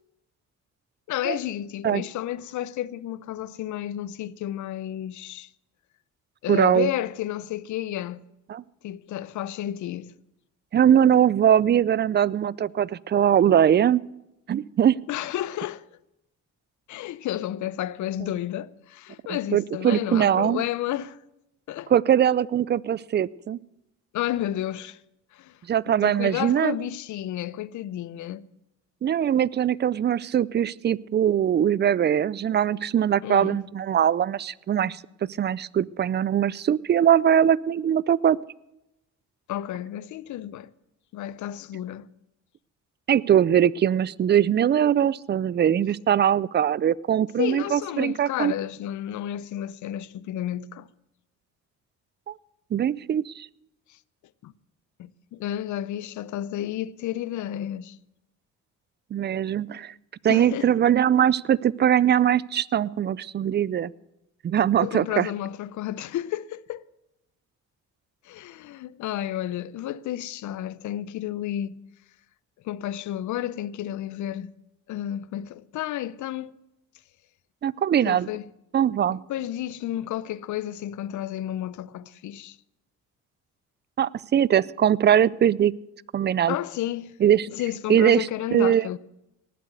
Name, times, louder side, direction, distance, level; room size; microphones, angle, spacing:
voice 1, 1.1-5.5 6.4-8.2 8.8-10.1 15.1-15.9 16.9-21.2 21.7-21.9 24.1-25.0 25.3-25.5 26.0-28.4 33.2-33.6 39.5-40.7 41.1-42.1 47.4-50.9 54.4-54.5 55.0-58.0 60.3-60.7 64.8-66.8 68.3-71.8 72.6-74.5 74.9-76.5 78.0-78.4 79.3-82.6 86.5-87.1 87.5-89.0, left 12 dB, 75° left, 0.6 m, -31 dB
voice 2, 6.5-6.9 8.5-8.6 10.7-14.0 14.5-15.0 19.3-20.6 21.9-23.6 25.7-26.8 29.0-35.0 35.4-38.4 43.1-48.5 52.3-52.4 52.7-53.5 59.1-59.9 60.2-63.9 64.4-65.3 77.6-78.3 78.7-79.2 84.0-85.7 86.1-86.6 87.2-87.5 87.9-88.9, right 9 dB, 35° right, 0.4 m, -21 dB
18.5 x 7.7 x 7.9 m
cardioid pair, 90°, 30 cm